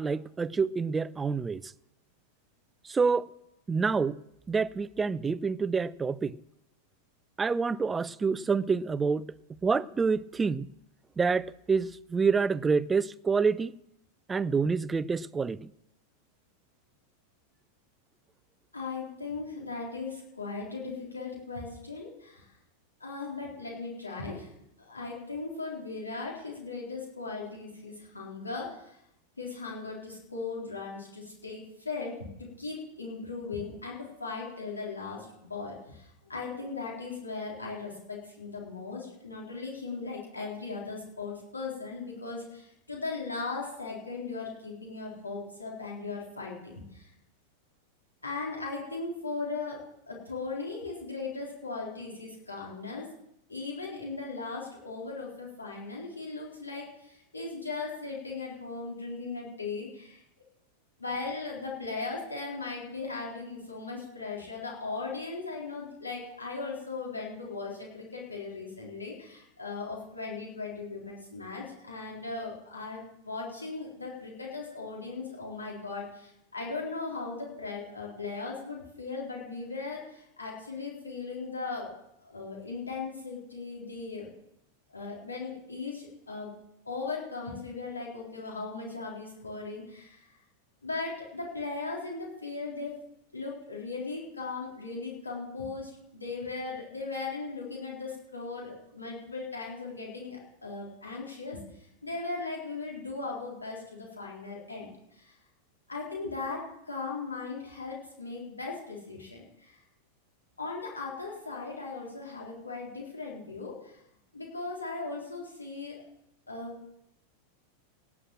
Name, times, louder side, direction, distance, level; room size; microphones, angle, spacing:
voice 1, 0.0-1.7 2.8-3.3 3.7-4.2 4.5-6.4 7.4-10.7 11.2-13.8 14.3-15.7, right 5 dB, 15° right, 0.4 m, -27 dB
voice 2, 18.7-22.5 23.0-24.5 24.8-29.0 29.4-47.1 48.2-53.1 53.5-60.2 61.0-81.9 82.2-84.3 84.9-86.5 86.8-90.4 90.8-93.0 93.3-101.6 102.0-105.3 105.9-109.8 110.6-114.0 114.3-116.0 116.5-116.8, left 4 dB, 80° left, 3.8 m, -38 dB
18.0 x 6.0 x 7.7 m
figure-of-eight pair, 90°, 0 cm